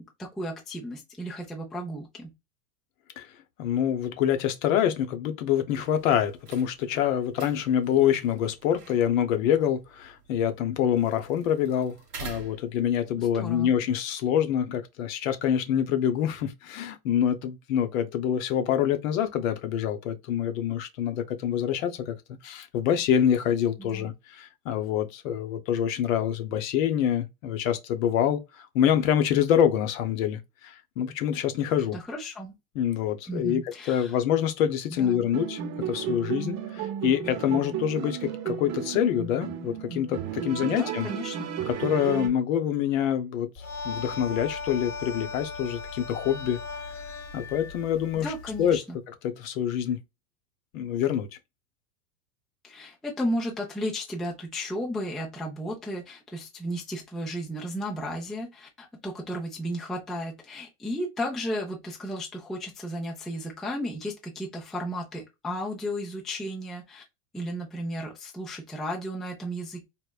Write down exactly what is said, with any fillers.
такую активность или хотя бы прогулки? Ну, вот гулять я стараюсь, но как будто бы вот не хватает, потому что ча вот раньше у меня было очень много спорта, я много бегал, я там полумарафон пробегал, а, вот, и для меня это было не Здорово. очень сложно как-то. Сейчас, конечно, не пробегу, но это, ну, ка это было всего пару лет назад, когда я пробежал, поэтому я думаю, что надо к этому возвращаться как-то. В бассейн я ходил Да. тоже, а, вот, э, вот тоже очень нравилось в бассейне, э, часто бывал. У меня он прямо через дорогу на самом деле, но почему-то щас не Это хожу. хорошо. М, вот, и Мгм. как-то, возможно, стоит действительно Да. вернуть это в свою жизнь. И это может тоже быть как какой-то целью, да, вот каким-то таким Да, занятием, конечно. которое могло бы меня вот вдохновлять, что ли, привлекать тоже каким-то хобби. А поэтому я думаю, Да, что стоит конечно. как-то это в свою жизнь, м, вернуть. Это может отвлечь тебя от учебы и от работы, то есть внести в твою жизнь разнообразие, то, которого тебе не хватает. И также, вот ты сказал, что хочется заняться языками. Есть какие-то форматы аудиоизучения или, например, слушать радио на этом языке.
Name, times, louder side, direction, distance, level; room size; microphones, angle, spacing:
voice 1, 0.2-2.3 13.2-13.7 23.8-24.1 31.9-32.5 33.3-34.2 34.9-35.3 40.7-41.5 48.1-49.0 52.6-67.0 67.3-69.8, equal, ahead, 0.3 m, -34 dB
voice 2, 3.6-22.2 22.4-32.0 32.7-33.6 33.9-35.6 35.9-41.1 41.7-43.5 43.8-46.6 47.3-48.3 48.6-48.8 49.2-50.0 50.7-51.3, left 9 dB, 60° left, 0.7 m, -26 dB
sound 1, 5.7-13.2, right 6 dB, 90° right, 0.8 m, -48 dB
sound 2, 35.3-42.3, right 8 dB, 35° right, 0.8 m, -33 dB
sound 3, 43.6-48.8, left 4 dB, 30° left, 0.9 m, -38 dB
3.5 x 2.1 x 2.2 m
hypercardioid pair, 95°, 46 cm